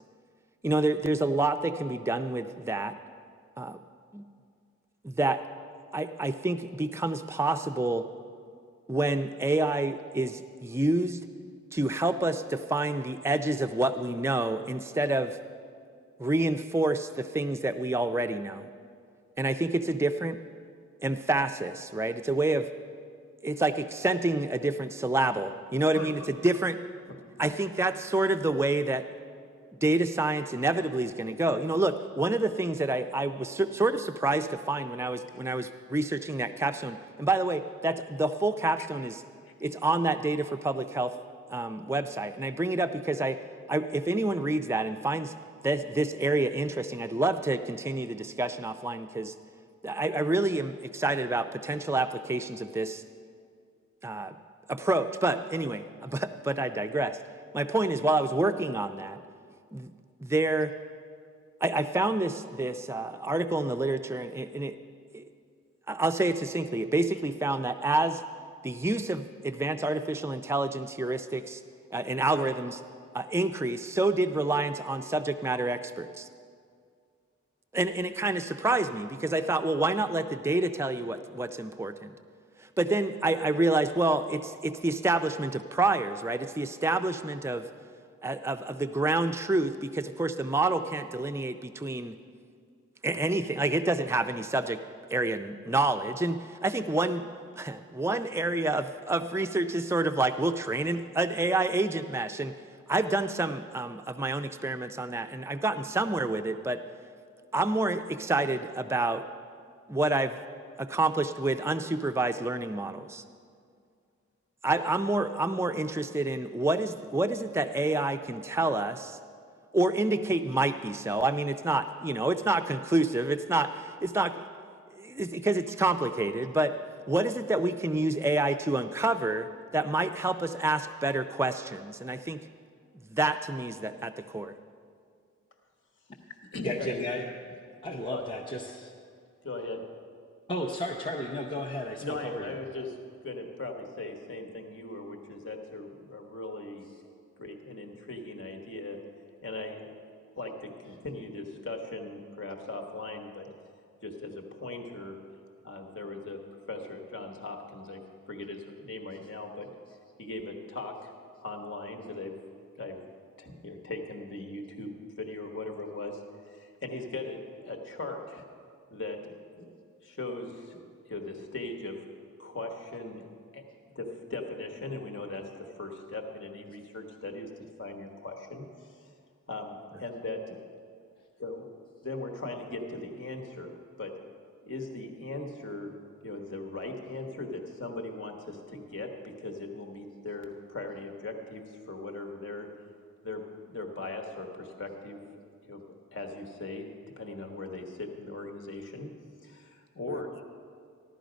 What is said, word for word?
You know, there, there's a lot that can be done with that, uh, that I, I think becomes possible when A I is used to help us define the edges of what we know instead of reinforce the things that we already know. And I think it's a different emphasis, right? It's a way of, it's like accenting a different syllable. You know what I mean? It's a different, I think that's sort of the way that data science inevitably is going to go. You know, look, one of the things that I, I was sort of surprised to find when I was when I was researching that capstone, and by the way, that's the full capstone is, it's on that Data for Public Health um, website. And I bring it up because I, I if anyone reads that and finds this, this area interesting, I'd love to continue the discussion offline, because I, I really am excited about potential applications of this uh, approach. But anyway, but, but I digress. My point is, while I was working on that, there, I, I found this this uh, article in the literature, and, it, and it, it, I'll say it succinctly. It basically found that as the use of advanced artificial intelligence heuristics uh, and algorithms uh, increased, so did reliance on subject matter experts. And, and it kind of surprised me, because I thought, well, why not let the data tell you what, what's important? But then I, I realized, well, it's it's the establishment of priors, right? It's the establishment of, of, of the ground truth, because, of course, the model can't delineate between anything. Like, it doesn't have any subject area knowledge. And I think one, one area of, of research is sort of like, we'll train an, an A I agent mesh. And I've done some um, of my own experiments on that, and I've gotten somewhere with it, but I'm more excited about what I've accomplished with unsupervised learning models. I, I'm more I'm more interested in what is what is it that A I can tell us or indicate might be so. I mean, it's not, you know, it's not conclusive. It's not it's not it's because it's complicated. But what is it that we can use A I to uncover that might help us ask better questions? And I think that, to me, is that at the core. Yeah, Jenny, I I love that. Just go ahead. Oh, sorry, Charlie. No, go ahead. I spoke no, I, over I was just going to probably say the same thing you were, which is that's a, a really great and intriguing idea. And I like to continue discussion, perhaps offline, but just as a pointer, uh, there was a professor at Johns Hopkins, I forget his name right now, but he gave a talk online that I've, I've you know, taken the YouTube video or whatever it was, and he's got a, a chart that shows, you know, the stage of question def definition, and we know that's the first step in any research study, is to define your question, um, and that so then we're trying to get to the answer. But is the answer, you know, the right answer that somebody wants us to get because it will meet their priority objectives for whatever their their their bias or perspective, you know, as you say, depending on where they sit in the organization? Or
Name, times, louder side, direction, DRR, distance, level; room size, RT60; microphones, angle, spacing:
voice 1, 0.6-2.9 3.6-3.8 4.1-4.2 5.0-5.4 5.9-8.0 8.9-11.2 11.7-15.4 16.2-18.7 19.4-20.4 21.0-22.7 23.4-26.8 27.4-29.1 29.8-39.2 39.6-41.1 41.5-43.4 43.7-45.3 45.6-49.3 49.8-53.0 54.0-54.4 54.7-57.2 57.5-59.2 59.7-59.9 60.2-60.7 61.6-64.8 65.1-65.2 65.9-68.2 68.6-71.6 71.9-72.8 73.1-76.3 77.7-82.1 82.8-87.7 88.2-92.2 93.0-94.8 95.1-97.3 97.6-102.5 102.9-106.8 107.5-109.2 109.9-110.4 110.8-113.2 114.6-119.2 119.7-124.3 125.0-126.8 127.1-132.5 133.1-134.5, right 2 dB, 10° right, 9 dB, 0.4 m, -28 dB
voice 2, 25.9-26.3 38.8-38.9 39.4-39.5 136.5-137.1 138.1-138.2 139.4-139.9 142.0-146.9 147.4-149.0 149.4-150.0 150.4-153.5 154.0-155.2 155.6-156.4 156.7-159.7 160.2-161.1 161.4-163.0 163.4-168.4 168.9-169.7 170.0-170.8 171.1-172.0 172.4-173.6 173.9-177.5 177.8-179.1 179.5-180.6 181.4-181.7 182.0-184.2 184.6-186.0 186.2-192.7 193.2-195.2 195.6-196.9 197.2-199.1 199.4-200.4, left 2 dB, 60° left, 3 dB, 1.3 m, -39 dB
voice 3, 136.6-137.2 137.8-138.9 140.5-142.5, left 1 dB, 25° left, -1 dB, 0.6 m, -34 dB
15.0 x 11.5 x 5.1 m, 2.2 s
head